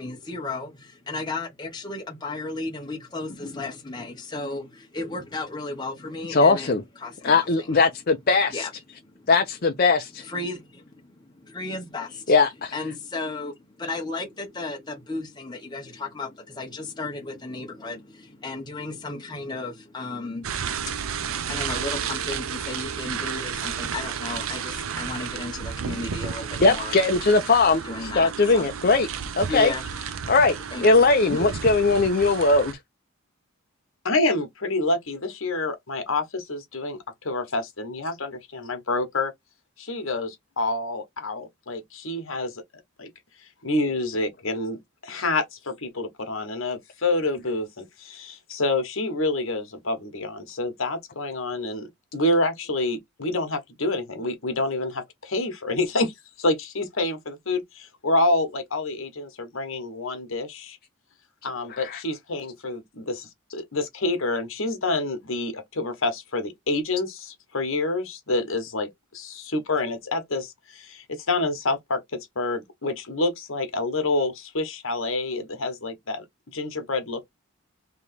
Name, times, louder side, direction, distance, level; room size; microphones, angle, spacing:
voice 1, 0.0-6.7 7.0-7.7 8.5-9.3 10.2-12.3 12.7-26.9 27.8-28.9 29.4-30.3 30.7-30.8 31.3-31.9, left 3 dB, 20° left, 1.0 m, -34 dB
voice 2, 6.3-6.8 7.2-8.7 9.3-10.3 12.3-12.7 26.6-29.1 29.4-29.7 30.3-32.8 45.2-45.3 61.8-62.0, left 3 dB, 40° left, 0.6 m, -20 dB
sound 1, 20.4-32.7, right 7 dB, 70° right, 0.5 m, -32 dB
voice 3, 34.0-37.0 37.2-39.3 39.8-42.6 43.0-43.1 43.6-60.8 61.4-76.2 76.5-77.3, left 2 dB, 65° left, 1.2 m, -28 dB
3.3 x 2.9 x 4.1 m
head